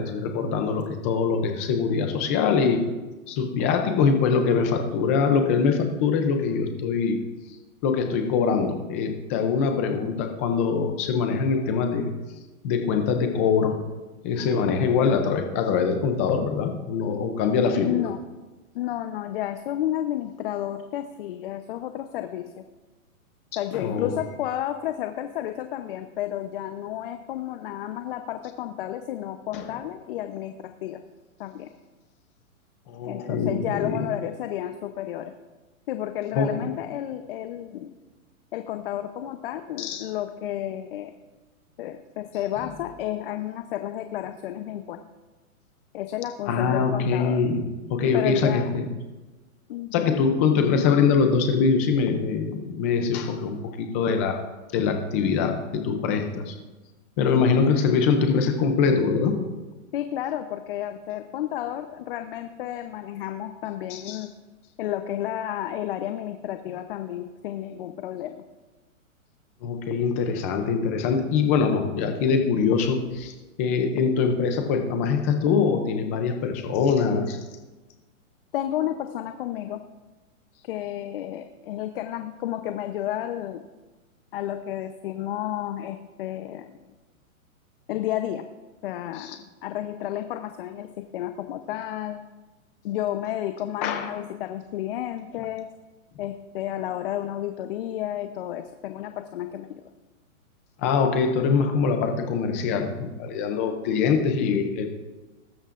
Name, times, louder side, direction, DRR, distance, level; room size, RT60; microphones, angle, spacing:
voice 1, 0.0-2.8 3.3-7.2 7.8-12.1 12.6-13.8 14.2-18.0 23.7-24.2 29.5-29.7 32.9-34.1 36.3-36.6 39.8-40.1 46.5-48.8 49.9-54.4 54.7-56.5 57.2-59.5 63.9-64.2 69.6-77.4 89.2-89.4 93.8-94.1 95.4-95.5 100.8-104.9, left 5 dB, 10° left, 5 dB, 0.4 m, -23 dB
voice 2, 17.8-18.2 18.7-22.6 23.6-30.5 30.8-31.0 31.4-31.7 33.1-35.3 35.9-37.9 38.5-41.1 41.8-45.0 45.9-47.4 48.1-48.7 49.7-50.1 57.3-57.6 59.9-64.3 64.8-68.4 78.5-79.8 80.6-83.6 84.3-86.7 87.9-88.4 88.8-90.9 91.1-92.2 92.8-95.7 96.2-99.9, left 12 dB, 40° left, 7 dB, 0.7 m, -31 dB
21.0 x 12.5 x 2.5 m, 1.2 s
hypercardioid pair, 150°, 43 cm